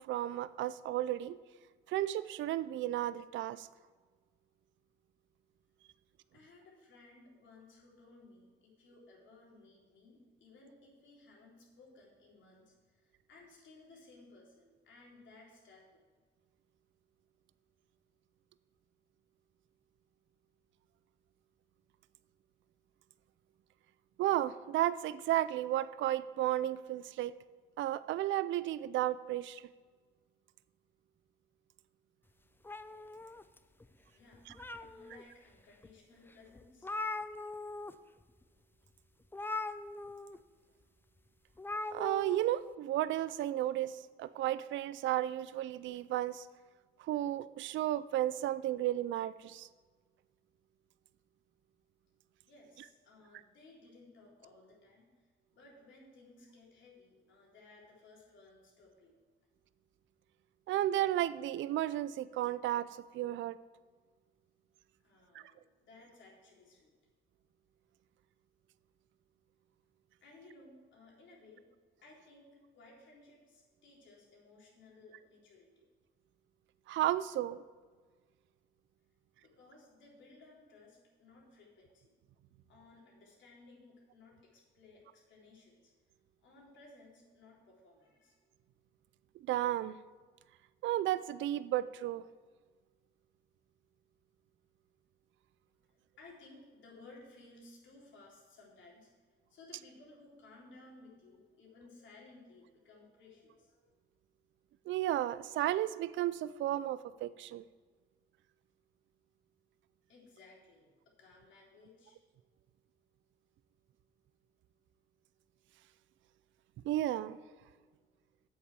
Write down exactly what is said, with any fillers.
from us already. Friendship shouldn't be another task. I had a friend once who told me, if you ever need me, even if we haven't spoken in months, I'm still the same person, and that stuck with me. Wow, that's exactly what quiet bonding feels like. Uh, availability without pressure. Yeah, we call that unconditional presence. Uh, you know what else I notice? Uh, quiet friends are usually the ones who show up when something really matters. Yes, uh, they didn't talk all the time, but when things get heavy, uh, they are the first ones to appear. And they're like the emergency contacts of your heart. Uh, that's actually sweet. And you know, uh, in a way, I think quiet friendships teach us emotional maturity How so? because they build on trust, not frequency, on understanding, not expla- explanations, on presence, not performance. Damn. Oh, that's deep but true. I think the world feels too fast sometimes, so the people who calm down with you, even silently, become precious. Yeah, silence becomes a form of affection. Exactly, a calm language. Yeah.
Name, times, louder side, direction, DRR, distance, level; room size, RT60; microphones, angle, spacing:
voice 1, 0.0-1.4 1.9-3.7 24.2-27.3 27.8-29.6 41.9-46.5 47.0-49.7 60.7-63.6 65.3-65.4 76.9-77.6 89.5-89.9 90.8-92.2 104.9-107.6 116.8-117.4, right 13 dB, 70° right, 16 dB, 0.4 m, -33 dB
voice 2, 6.3-15.8 16.1-16.2 34.1-36.9 52.5-59.2 65.0-66.9 70.2-71.7 72.0-75.8 79.4-82.2 82.7-85.9 86.4-88.4 95.8-99.1 99.5-103.9 110.1-112.2, left 2 dB, 70° left, -2 dB, 3.6 m, -59 dB
sound 1, 32.6-33.9 34.3-35.2 35.8-35.9 36.3-36.4 36.6-37.9 38.2-38.4 39.3-40.4 41.6-42.4, left 2 dB, 10° left, 0.4 m, -40 dB
8.4 x 7.0 x 7.4 m, 1.5 s
cardioid pair, 90°, 20 cm